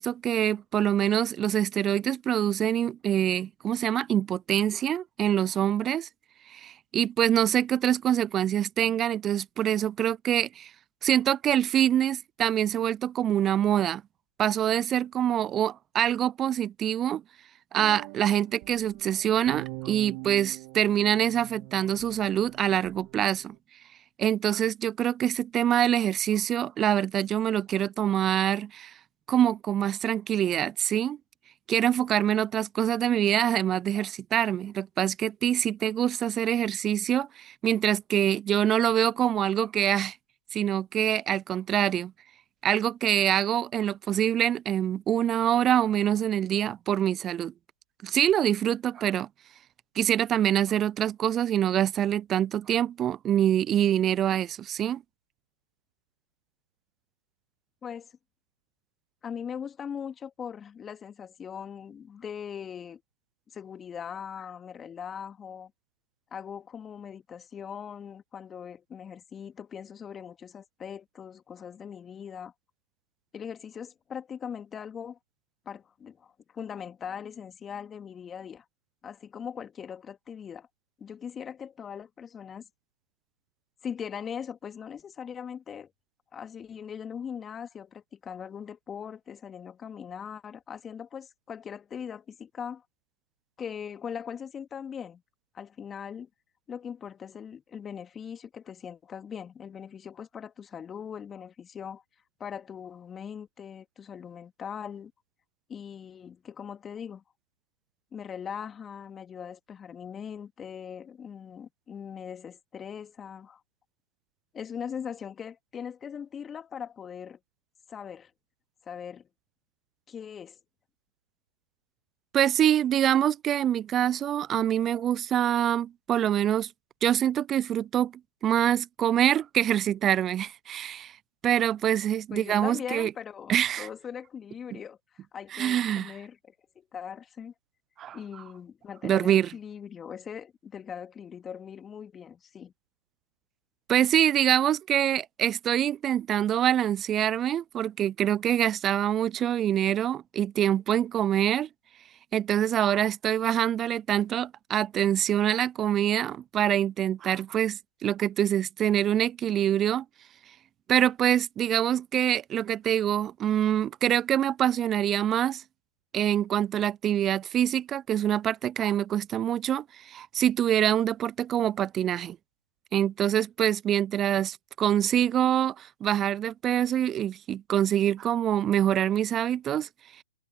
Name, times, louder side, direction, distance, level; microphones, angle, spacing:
voice 1, 0.0-6.1 6.5-10.7 11.0-14.0 14.4-17.2 17.7-23.5 24.2-28.9 29.3-31.2 31.7-40.2 40.5-42.1 42.6-47.5 48.0-49.3 50.0-55.0 122.3-126.7 127.0-128.1 128.4-131.2 131.4-133.1 133.5-133.9 135.5-136.1 138.0-138.2 139.0-139.5 143.9-151.7 152.3-160.0 160.9-165.6 166.1-172.4 172.9-179.9, right 10 dB, 20° right, 0.5 m, -25 dB
sound 1, 17.7-23.6, right 29 dB, 35° right, 1.8 m, -43 dB
voice 2, 59.2-63.0 63.5-65.7 66.3-72.5 73.3-75.2 75.7-78.6 79.0-80.7 81.0-82.7 83.8-85.9 86.3-92.8 93.6-95.2 95.5-96.3 96.7-102.0 102.4-105.1 105.7-107.2 108.1-113.6 114.5-117.4 117.9-118.3 118.8-119.3 120.1-120.6 132.3-137.5 138.1-142.7, left 7 dB, 15° left, 2.7 m, -40 dB
figure-of-eight pair, 120°, 0 cm